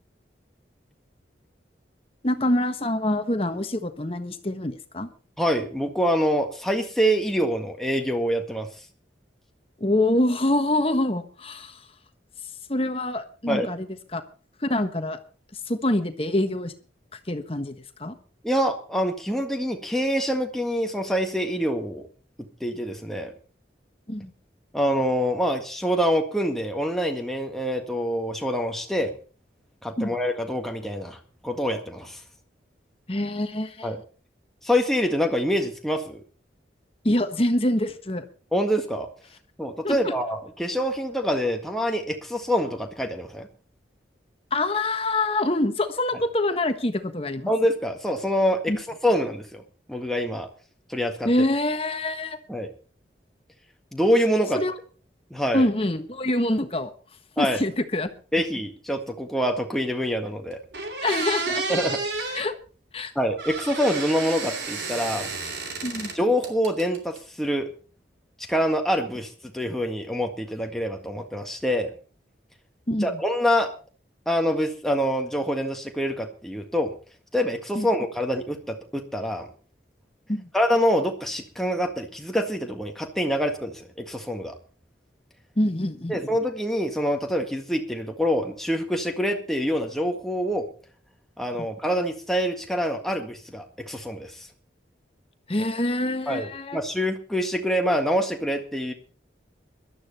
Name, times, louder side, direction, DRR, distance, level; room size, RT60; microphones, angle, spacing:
voice 1, 2.2-5.1 9.8-11.8 12.7-13.9 14.1-14.2 14.6-15.2 15.7-16.7 17.3-18.1 24.1-24.3 30.0-30.1 33.1-33.9 37.0-38.2 39.8-40.1 44.5-47.5 48.7-48.8 51.2-52.4 54.5-54.7 55.5-56.9 57.4-58.1 61.0-61.6 62.3-62.5 62.9-63.1 65.8-66.1 72.9-73.2 77.7-77.9 80.3-80.5 85.6-86.2 91.6-91.7 95.5-96.8, left 1 dB, 30° left, 9 dB, 1.3 m, -25 dB
voice 2, 5.4-8.9 13.5-13.7 18.4-22.0 22.6-23.3 24.7-29.1 29.8-32.2 33.8-34.0 34.6-36.2 38.5-39.1 39.6-43.5 47.5-48.7 49.0-49.6 49.9-50.5 50.9-51.3 52.5-52.7 53.9-54.6 55.3-55.7 57.4-57.6 58.3-60.6 61.7-62.5 63.2-65.3 66.1-67.7 68.4-71.9 73.0-73.7 74.3-76.9 77.3-79.5 80.5-84.5 86.1-90.7 91.4-94.5 96.3-98.9, equal, ahead, 3 dB, 1.7 m, -25 dB
sound 1, 60.2-60.3 60.7-62.5 63.4-66.2 66.4-67.2, right 3 dB, 75° right, 3.3 m, -31 dB
17.5 x 12.5 x 4.2 m, 0.38 s
head